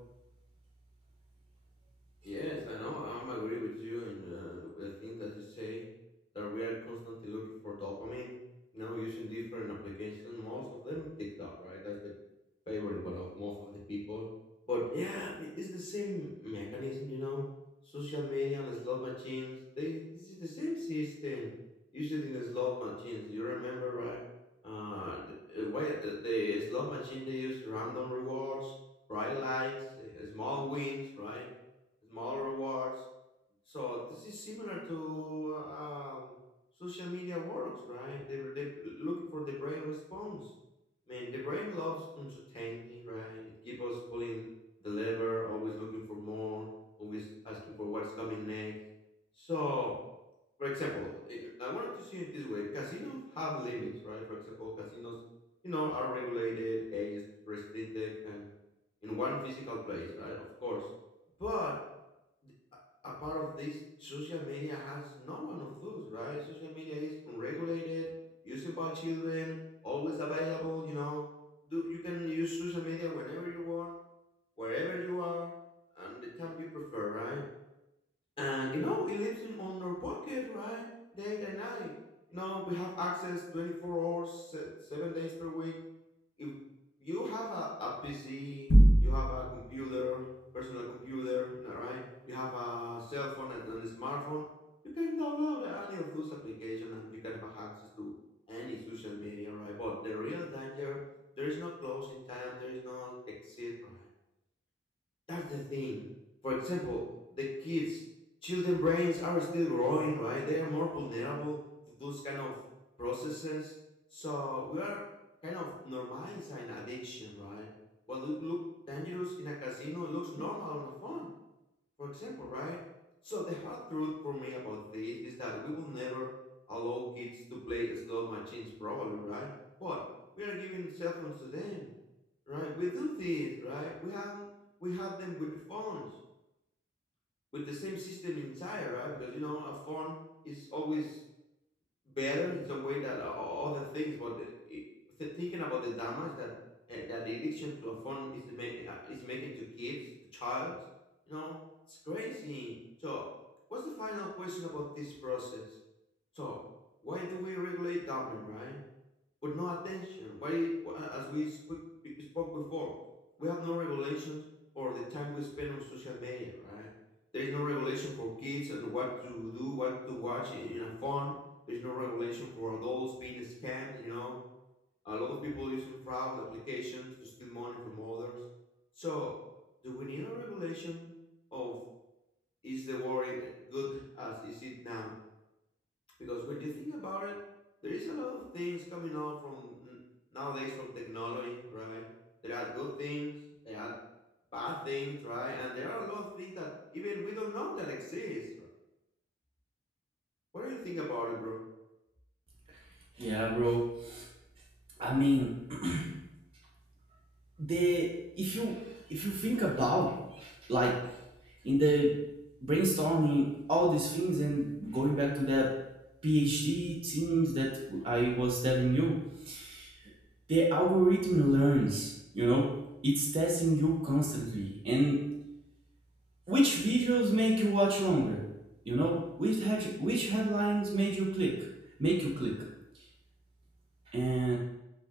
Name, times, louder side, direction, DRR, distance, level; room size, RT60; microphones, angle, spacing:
voice 1, 2.2-5.8 6.3-8.4 8.7-12.1 12.7-14.3 14.7-17.5 17.8-21.5 21.9-24.2 24.6-28.7 29.1-31.5 32.0-33.0 33.7-36.3 36.8-40.5 41.1-44.4 44.8-46.7 47.0-48.7 49.4-50.0 50.6-55.2 55.6-58.5 59.0-60.9 61.4-61.8 62.4-62.5 63.0-68.1 68.4-69.6 69.8-71.2 71.6-74.0 74.6-75.5 75.9-77.4 78.4-80.9 81.1-81.9 82.3-85.8 86.4-86.5 87.0-88.7 89.0-90.3 90.5-94.5 94.9-97.7 98.0-98.1 98.5-101.0 101.3-103.1 103.4-104.1 105.3-106.0 106.4-107.0 107.3-108.0 108.4-111.6 111.9-112.6 113.0-113.7 114.1-115.0 115.4-117.7 118.1-121.3 122.0-122.8 123.2-126.3 126.7-129.5 129.8-130.0 130.4-131.9 132.5-134.5 134.8-136.1 137.5-140.2 140.4-141.2 142.1-144.8 145.2-146.5 146.9-150.0 150.3-150.8 151.3-151.6 151.9-153.3 153.7-155.6 156.3-156.6 157.0-158.8 159.4-161.8 162.3-162.9 163.4-164.4 164.7-166.9 167.3-171.4 171.7-174.4 175.0-178.4 179.0-179.3 179.8-181.1 181.5-181.8 182.6-185.1 186.2-187.4 187.8-190.0 190.3-192.0 192.4-193.4 193.6-193.9 194.5-198.5 200.5-201.6, left 1 dB, 30° left, -4 dB, 0.6 m, -38 dB
sound 1, 88.7-89.7, right 1 dB, 90° left, 0.8 m, -22 dB
voice 2, 203.2-204.3 205.0-206.1 207.6-208.1 208.4-210.9 211.6-212.1 212.6-215.7 216.2-219.1 219.5-219.9 220.5-222.7 223.0-225.2 226.5-228.4 228.9-231.7 232.0-232.5 234.1-234.6, right 1 dB, 30° right, -1 dB, 0.4 m, -29 dB
2.6 x 2.6 x 2.3 m, 0.92 s
head